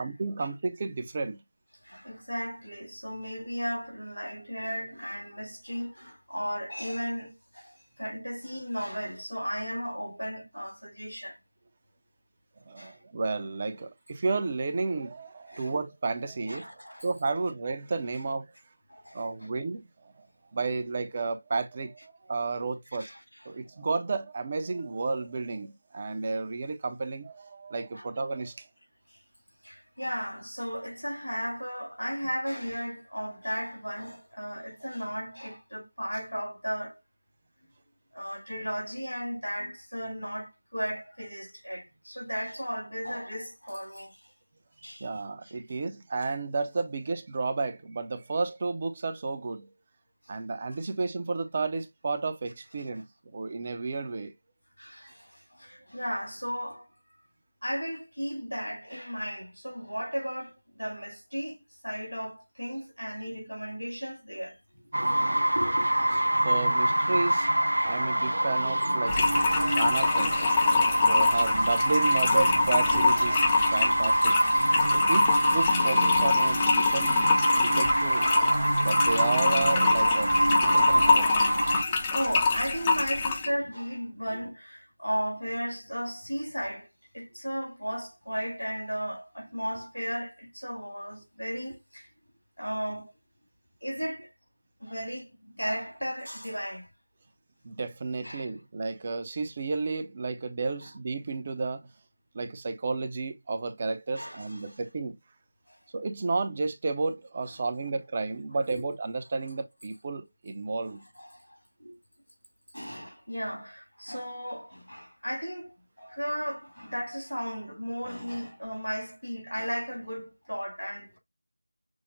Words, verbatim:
something completely different. Exactly. So maybe a light haired and mystery or even fantasy novel. So I am a open uh, suggestion. Well, like if you're leaning towards fantasy, so have you read the name of uh, Wind by like uh, Patrick uh, Rothfuss? So it's got the amazing world building and a really compelling like a protagonist. Yeah, so it's a have a, I have a heard of that one. Uh, it's a not it a part of the uh, trilogy and that's uh, not quite finished yet. So that's always a risk for me. Yeah, it is, and that's the biggest drawback. But the first two books are so good, and the anticipation for the third is part of experience, or in a weird way. Yeah, so I will keep that in mind. So what about the mystery side of things? Any recommendations there? So for mysteries, I'm a big fan of like Shana Sense. So her Dublin Murder Squad series is fantastic. So each book focuses on a different detective, but they all are like uh, interconnected. Oh, I think my sister read one uh, where's the seaside. It's a was quiet and uh, atmosphere. It's a was very. Uh, is it very character divine? Definitely, like uh, she's really like uh, delves deep into the like psychology of her characters and the setting. So it's not just about uh, solving the crime, but about understanding the people involved. Yeah. So I think uh, that's a sound more me, uh, my speed. I like a good plot and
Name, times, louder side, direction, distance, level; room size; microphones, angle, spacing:
voice 1, 0.0-1.4 12.7-18.5 19.1-19.9 20.2-20.3 20.5-23.1 23.5-28.7 45.0-49.7 50.3-53.0 53.3-54.3 55.0-55.1 66.4-67.5 67.8-69.3 69.8-70.5 71.1-73.4 73.7-74.4 74.9-78.3 78.8-80.3 80.6-81.3 97.6-101.9 102.3-105.2 105.9-111.0, right 3 dB, 30° right, 0.6 m, -32 dB
voice 2, 1.8-11.4 12.8-13.0 15.5-15.7 16.5-17.1 18.9-19.5 23.0-23.2 28.0-28.1 29.1-29.2 29.6-37.0 38.1-44.3 44.8-45.1 45.4-45.5 54.8-56.9 57.6-66.1 67.8-67.9 69.3-69.9 70.3-70.9 73.6-73.9 74.4-74.5 75.6-75.8 78.4-78.5 79.1-79.2 80.6-80.8 81.0-86.9 87.1-92.1 92.6-93.1 93.8-94.3 94.8-96.9 98.2-98.5 104.1-104.7 105.7-105.8 108.7-108.9 110.8-112.0 112.7-121.2, equal, 85° left, 2.4 m, -35 dB
sound 1, 64.9-81.8, right 1 dB, 70° right, 0.5 m, -25 dB
sound 2, 69.1-83.5, left 4 dB, 20° left, 0.5 m, -26 dB
6.3 x 2.1 x 3.8 m
figure-of-eight pair, 165°, 0 cm